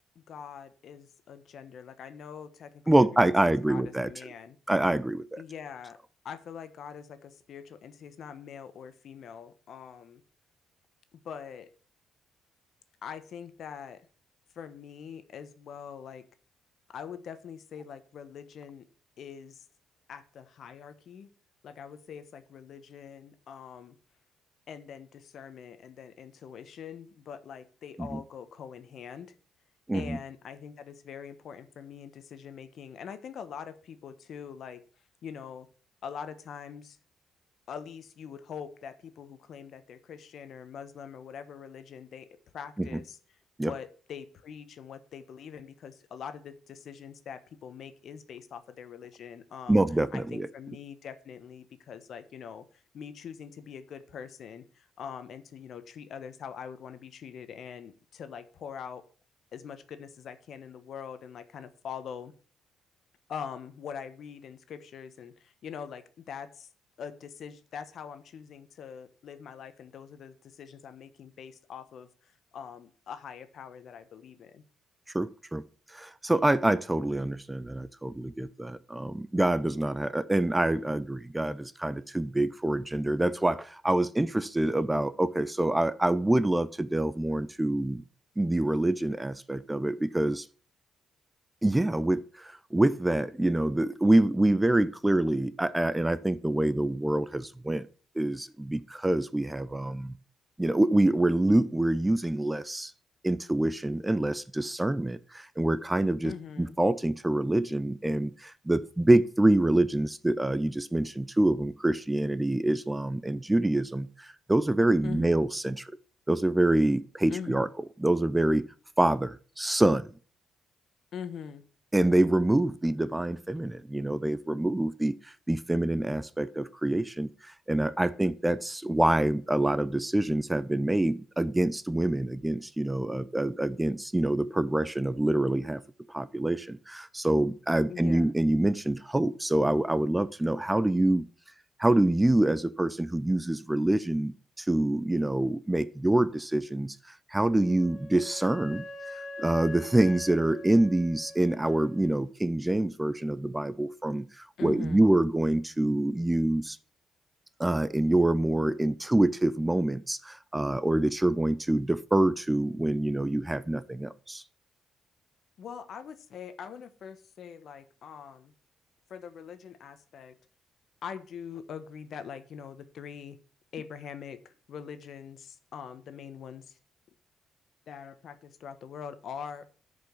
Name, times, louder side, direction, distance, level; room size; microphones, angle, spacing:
voice 1, 0.1-4.6 5.4-6.0 6.2-10.2 11.2-11.7 13.0-14.1 14.5-16.2 16.9-18.9 19.2-19.6 20.1-21.3 21.6-24.0 24.7-29.3 29.9-34.8 35.2-35.7 36.0-37.0 37.7-43.2 43.6-49.8 50.1-59.0 59.5-62.3 63.3-66.7 67.0-74.6 106.2-106.8 115.0-115.5 117.3-117.6 121.1-121.6 137.9-138.3 154.6-155.1 165.6-168.5 169.1-170.4 171.0-173.4 173.7-176.8 177.9-179.8, left 7 dB, 65° left, 1.1 m, -43 dB
voice 2, 2.9-4.1 4.7-5.4 28.0-28.2 29.9-30.2 42.8-43.0 43.6-43.7 49.7-50.5 75.1-75.6 75.9-88.0 88.4-90.5 91.6-97.9 98.2-100.1 100.6-102.9 103.2-115.9 116.3-117.7 118.0-118.7 119.0-120.1 121.9-135.8 136.1-141.3 141.8-147.0 147.3-148.8 149.4-156.8 157.6-164.4, right 1 dB, 10° right, 0.6 m, -26 dB
Wind instrument woodwind instrument, 147.5-152.1, left 1 dB, 40° left, 3.3 m, -43 dB
10.0 x 5.3 x 7.0 m
cardioid pair, 90°, 0 cm